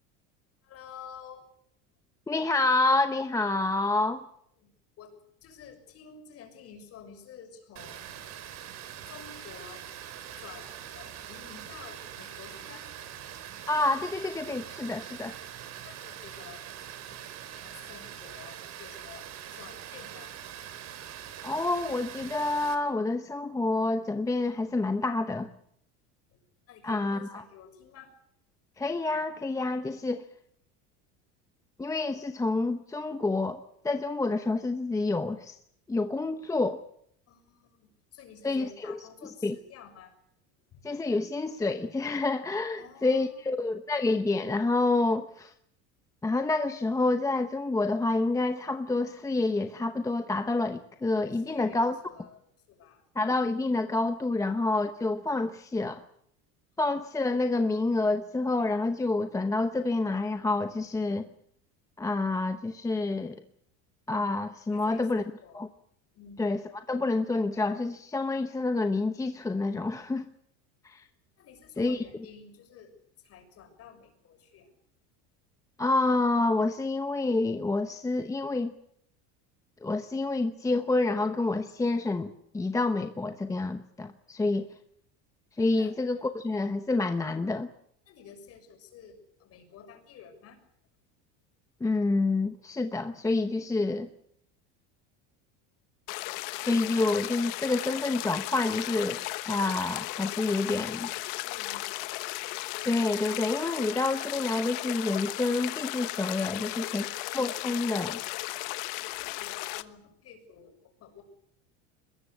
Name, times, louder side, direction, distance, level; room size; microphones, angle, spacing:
voice 1, 0.6-1.5 4.6-4.7 5.0-5.1 5.4-8.2 9.1-9.8 10.4-12.9 15.8-16.6 17.0-17.2 17.5-20.3 26.3-26.4 26.7-28.1 37.3-40.1 40.7-40.8 42.8-43.4 51.3-53.0 64.7-65.6 66.1-66.4 71.4-72.9 73.2-74.7 85.8-86.2 88.1-90.6 100.9-102.2 106.5-107.3 109.1-111.2, left 7 dB, 45° left, 6.9 m, -50 dB
voice 2, 2.3-4.2 13.7-15.4 21.4-25.5 26.8-27.4 28.8-30.3 31.8-35.6 35.9-36.8 38.4-39.6 40.8-45.5 46.2-52.0 53.2-56.0 56.8-61.3 62.0-63.4 64.1-65.2 65.5-65.7 66.4-70.3 70.8-71.0 71.8-72.0 75.8-78.7 79.8-84.7 85.6-87.7 91.8-94.1 96.6-101.1 102.9-107.1 107.3-108.2, left 2 dB, 10° left, 0.9 m, -28 dB
Water, 7.8-22.7, right 10 dB, 50° right, 3.6 m, -43 dB
sound 1, 96.1-109.8, left 20 dB, 70° left, 1.3 m, -36 dB
23.0 x 21.0 x 8.4 m
supercardioid pair, 135°, 35 cm